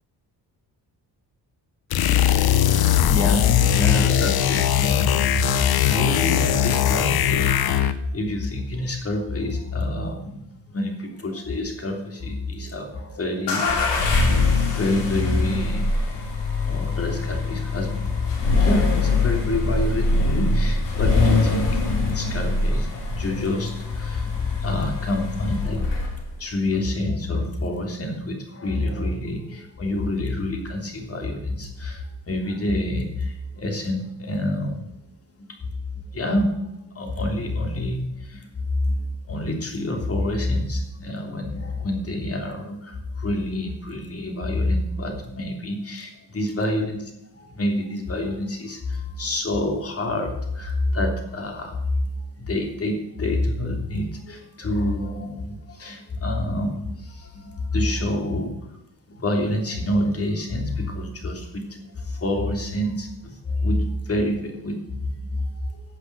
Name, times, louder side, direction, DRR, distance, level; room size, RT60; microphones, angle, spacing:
sound 1, 1.9-8.0, left 11 dB, 60° left, 0.9 m, -20 dB
voice 1, 2.6-15.8 16.6-24.3 24.6-26.0 26.4-34.9 35.4-35.6 35.9-38.5 38.8-39.0 39.3-47.0 47.3-51.9 52.4-58.5 59.1-65.7, left 1 dB, 35° left, 3 dB, 3.2 m, -27 dB
sound 2, 13.5-26.3, left 3 dB, 80° left, 5.3 m, -23 dB
15.5 x 8.2 x 6.8 m, 0.86 s
cardioid pair, 130°, 41 cm